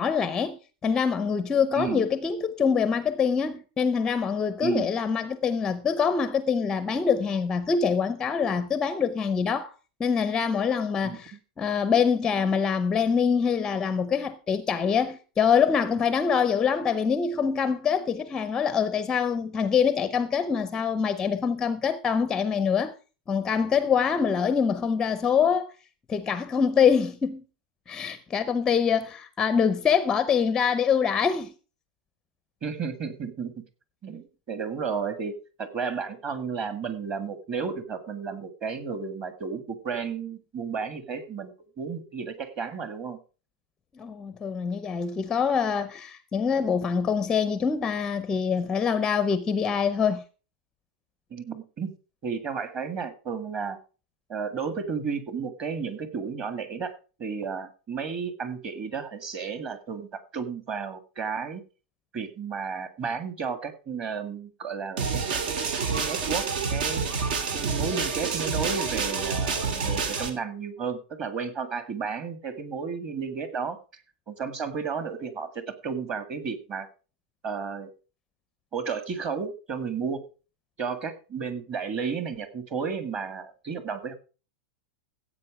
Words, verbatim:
nhỏ lẻ, thành ra mọi người chưa có nhiều Ừm. cái kiến thức chung về marketing á, nên thành ra mọi người cứ Ừm. nghĩ là marketing là cứ có marketing là bán được hàng và cứ chạy quảng cáo là cứ bán được hàng gì đó. Nên thành ra mỗi lần mà, ờ, bên Trà mà làm planning hay là làm một kế hoạch để chạy á, trời ơi, lúc nào cũng phải đắn đo dữ lắm, tại vì nếu như không cam kết thì khách hàng nói là "Ừ, tại sao thằng kia nó chạy cam kết mà sao mày chạy mày không cam kết, tao hổng chạy mày nữa." Còn cam kết quá mà lỡ như mà không ra số á, thì cả công ty cả công ty, ơ, à, được sếp bỏ tiền ra để ưu đãi. Dạ, đúng rồi, thì thật ra bản thân là mình là một nếu trường hợp mình là một cái người mà chủ của brand buôn bán như thế thì mình cũng muốn cái gì đó chắc chắn mà, đúng hông? Ồ, thường là như vậy, chỉ có, ơ, những cái bộ phận con sale như chúng ta thì phải lao đao vì K-P-I thôi. Ừm, thì theo Hải thấy nha, thường là, ờ, đối với tư duy của một cái những cái chuỗi nhỏ lẻ đó, thì, ờ, mấy anh chị đó thì sẽ là thường tập trung vào cái việc mà bán cho các, ờ, gọi là, cái network, cái cái mối liên kết, mối nối về, ờ, về về trong ngành nhiều hơn, tức là quen thân ai thì bán theo cái mối liên kết đó. Còn song song với đó nữa thì họ sẽ tập trung vào cái việc mà, ờ, hỗ trợ chiết khấu cho người mua, cho các bên đại lý này, nhà phân phối mà ký hợp đồng với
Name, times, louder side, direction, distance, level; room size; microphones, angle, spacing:
voice 1, 0.0-9.7 10.0-22.9 23.3-25.7 26.1-27.4 27.9-31.5 44.0-50.2, left 6 dB, 10° left, 0.6 m, -25 dB
voice 2, 1.7-2.1 4.6-4.9 11.0-11.4 32.6-33.5 34.0-35.3 35.6-43.2 51.3-51.9 52.2-53.8 54.3-61.6 62.1-67.0 67.5-73.8 74.3-76.9 77.4-77.9 78.7-80.2 80.8-84.1, right 6 dB, 25° right, 1.8 m, -33 dB
sound 1, 65.0-70.3, right 5 dB, 70° right, 2.9 m, -28 dB
15.5 x 8.4 x 4.9 m
supercardioid pair, 170°, 5 cm